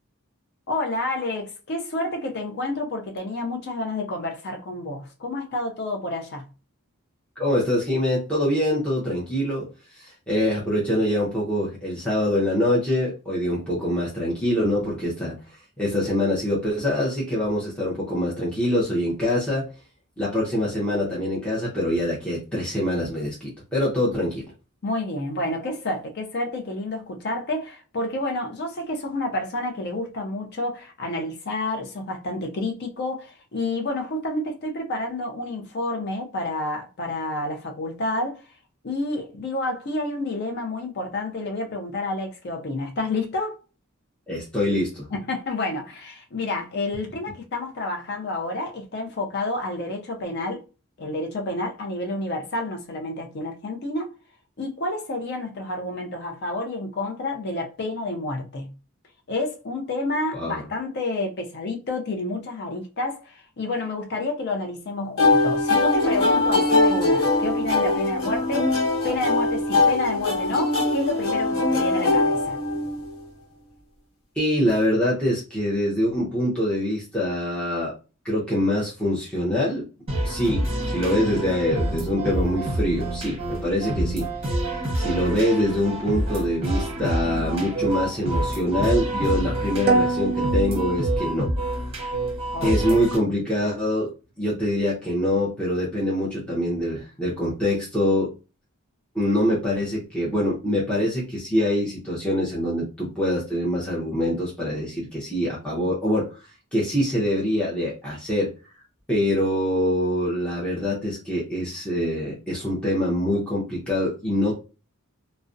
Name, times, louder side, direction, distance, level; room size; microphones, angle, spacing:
voice 1, 0.7-6.5 24.8-38.5 38.8-43.6 45.1-50.6 51.0-54.1 54.6-58.7 59.3-68.8 69.0-72.6 92.5-93.0, left 2 dB, 50° left, 0.5 m, -29 dB
voice 2, 7.4-19.7 20.2-24.5 44.3-45.0 60.3-60.7 74.3-77.9 78.2-79.9 80.2-84.3 85.0-91.5 92.6-94.1 94.4-98.3 99.1-108.5 109.1-114.6, left 1 dB, 5° left, 0.6 m, -24 dB
sound 1, 65.2-73.1, left 2 dB, 80° left, 0.9 m, -21 dB
sound 2, 80.1-93.2, right 1 dB, 30° right, 0.8 m, -27 dB
sound 3, 89.9-91.8, right 3 dB, 45° right, 0.3 m, -25 dB
2.4 x 2.1 x 2.5 m
head